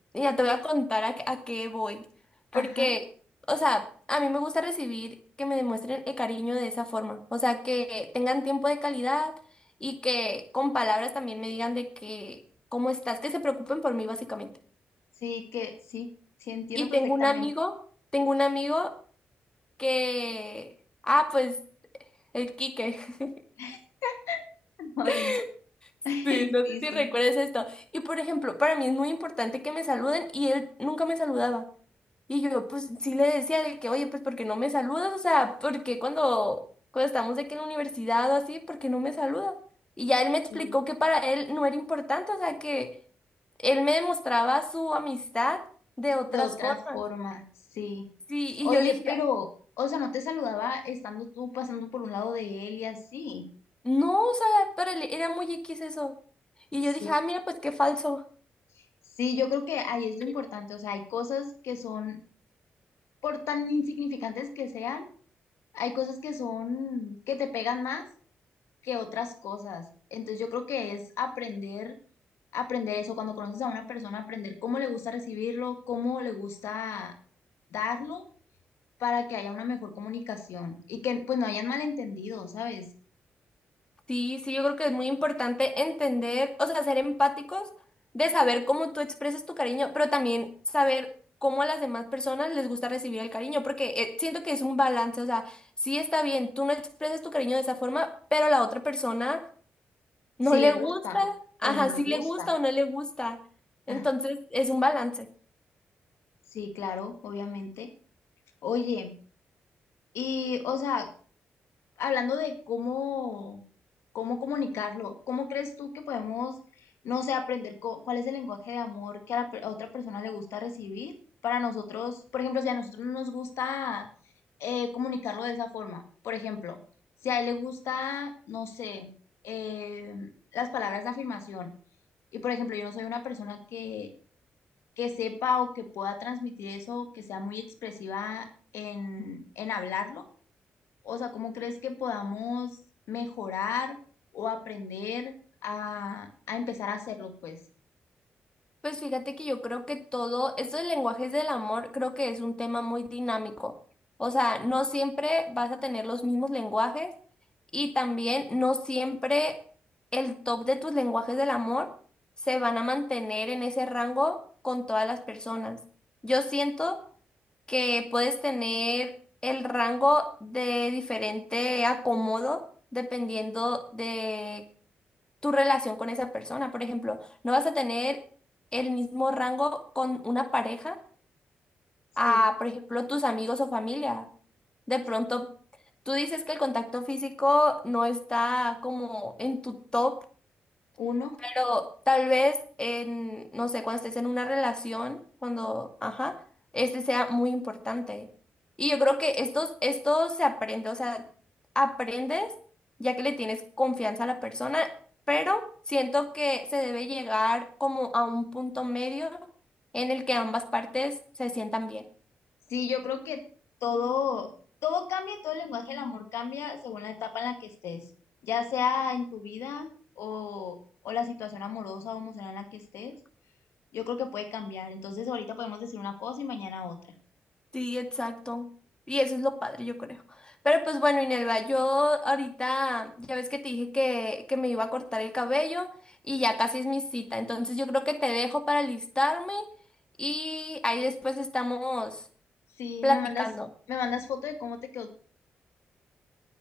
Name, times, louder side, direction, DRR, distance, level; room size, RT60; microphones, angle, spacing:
voice 1, 0.1-2.0 2.5-3.0 3.5-9.3 9.8-12.4 12.7-14.5 16.8-17.7 18.1-18.9 19.8-20.7 21.0-21.6 22.3-23.3 25.1-25.4 26.2-31.7 32.3-36.6 36.9-39.6 40.0-42.9 43.6-45.6 46.0-47.0 48.3-49.1 53.8-56.1 56.7-58.2 60.2-60.3 84.1-87.7 88.1-90.5 90.7-91.1 91.4-99.4 100.4-101.4 101.6-103.4 103.9-105.3 148.8-153.7 154.2-157.1 157.7-159.6 160.1-161.9 162.5-164.4 164.6-165.8 166.2-167.0 167.7-169.1 169.4-172.6 172.9-174.6 175.4-178.2 178.7-181.0 182.2-184.3 184.9-185.5 186.1-190.2 191.4-196.4 196.7-198.3 198.8-201.2 201.8-202.5 203.0-204.9 205.3-209.4 209.9-212.0 227.7-228.7 229.1-230.2 230.4-235.9 236.3-239.7 240.2-242.2 243.0-243.7, left 2 dB, 20° left, 6 dB, 2.2 m, -28 dB
voice 2, 2.5-2.9 15.2-16.1 16.4-17.5 23.6-24.4 24.8-25.3 26.0-27.0 40.5-40.8 46.3-47.4 47.7-48.1 48.6-49.5 49.8-53.4 57.0-57.1 59.2-62.2 63.2-65.1 65.7-68.0 68.8-69.9 70.1-71.9 72.5-77.1 77.7-78.2 79.0-82.9 100.5-101.2 101.6-102.5 103.9-104.1 106.5-107.9 108.6-109.1 110.1-111.1 112.0-113.6 114.1-121.1 121.4-124.1 124.6-126.8 127.2-129.1 129.4-131.7 132.3-134.1 135.0-138.5 138.7-140.2 141.0-142.8 143.1-143.9 144.3-145.3 145.6-147.6 182.3-182.4 191.0-191.4 212.7-213.4 213.8-214.5 214.8-218.0 218.4-219.9 220.2-220.8 221.0-223.1 223.9-227.1 242.8-243.5 243.9-245.1, left 6 dB, 85° left, 7 dB, 2.1 m, -33 dB
9.6 x 9.1 x 6.6 m, 0.43 s
cardioid pair, 60°, 4 cm